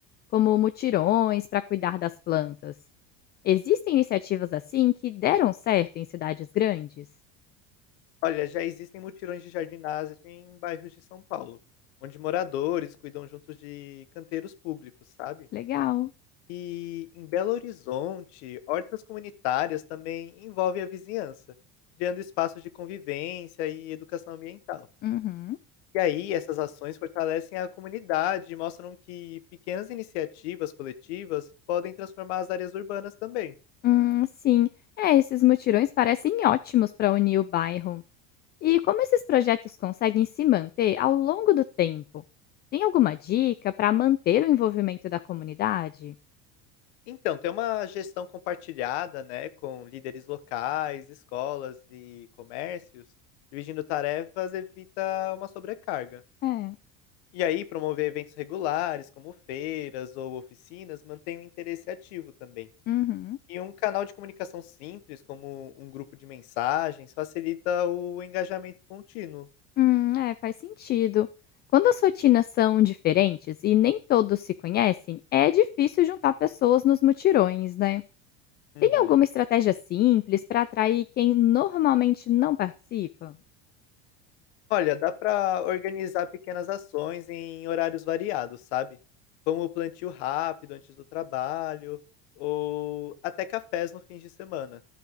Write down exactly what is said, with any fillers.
como mutirões para cuidar das plantas. Existem iniciativas assim que deram certo em cidades grandes? Olha, já existem mutirões de jardinagem em bairros de São Paulo, onde moradores cuidam juntos de canteiros públicos, sabe? Legal. E em Belo Horizonte, hortas comunitárias também envolvem a vizinhança, criando espaços de convivência e educação ambiental. Uhum. E aí, essas ações fortalecem a comunidade e mostram que pequenas iniciativas coletivas podem transformar as áreas urbanas também. Hum, sim. É, esses mutirões parecem ótimos para unir o bairro. E como esses projetos conseguem se manter ao longo do tempo? Tem alguma dica para manter o envolvimento da comunidade? Então, tem uma gestão compartilhada, né, com líderes locais, escolas e comércios, dividindo tarefas evita uma sobrecarga. É. E aí, promover eventos regulares, como feiras ou oficinas, mantém o interesse ativo também. Uhum. E um canal de comunicação simples, como um grupo de mensagens, facilita o engajamento contínuo. Hum, é, faz sentido. Quando as rotinas são diferentes e nem todos se conhecem, é difícil juntar pessoas nos mutirões, né? Tem Uhum. alguma estratégia simples para atrair quem normalmente não participa? Olha, dá para organizar pequenas ações em horários variados, sabe? Como o plantio rápido antes do trabalho, ou até cafés no fim de semana.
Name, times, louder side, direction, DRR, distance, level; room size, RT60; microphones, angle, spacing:
voice 1, 0.3-2.7 3.4-7.0 15.5-16.1 25.0-25.6 33.8-34.7 35.0-38.0 38.6-42.0 42.7-46.1 56.4-56.8 62.9-63.4 69.8-71.3 71.7-78.0 78.8-83.3, left 13 dB, 30° left, 14 dB, 0.4 m, -24 dB
voice 2, 8.2-11.6 12.0-14.9 15.2-15.5 16.5-21.3 22.0-24.9 25.9-29.4 29.7-33.5 47.1-51.0 51.3-53.0 53.5-56.2 57.3-60.4 60.7-62.7 63.5-69.5 78.7-79.1 84.7-88.9 89.5-90.8 91.1-92.0 92.4-94.8, left 12 dB, 80° left, 13 dB, 1.3 m, -32 dB
13.0 x 6.2 x 4.7 m, 0.35 s
cardioid pair, 145°, 32 cm